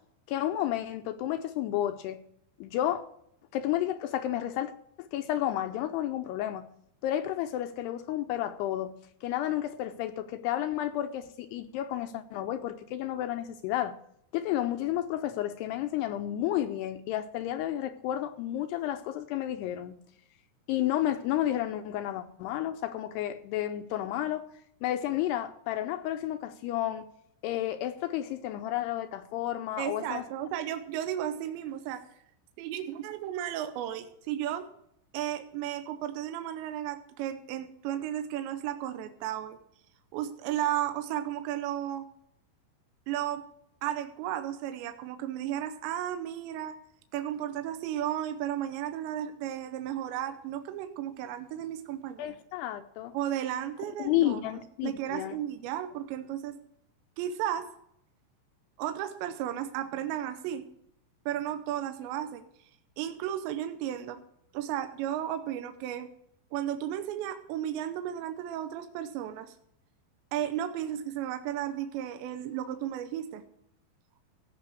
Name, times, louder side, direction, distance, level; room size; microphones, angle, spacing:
voice 1, 0.3-2.2 2.6-3.0 3.5-4.7 5.0-6.6 7.0-8.9 9.2-14.0 14.3-20.0 20.7-24.5 24.8-27.1 27.4-30.2 52.2-53.1 54.0-55.3, left 12 dB, 85° left, 2.4 m, -31 dB
voice 2, 29.8-32.2 32.6-34.7 35.1-39.6 40.1-42.1 43.1-43.5 43.8-46.8 47.1-52.4 53.1-56.6 57.2-57.7 58.8-60.7 61.3-62.7 63.0-64.2 64.5-66.1 66.5-69.6 70.3-73.4, right 11 dB, 80° right, 3.0 m, -34 dB
16.5 x 6.2 x 6.4 m
omnidirectional pair, 5.2 m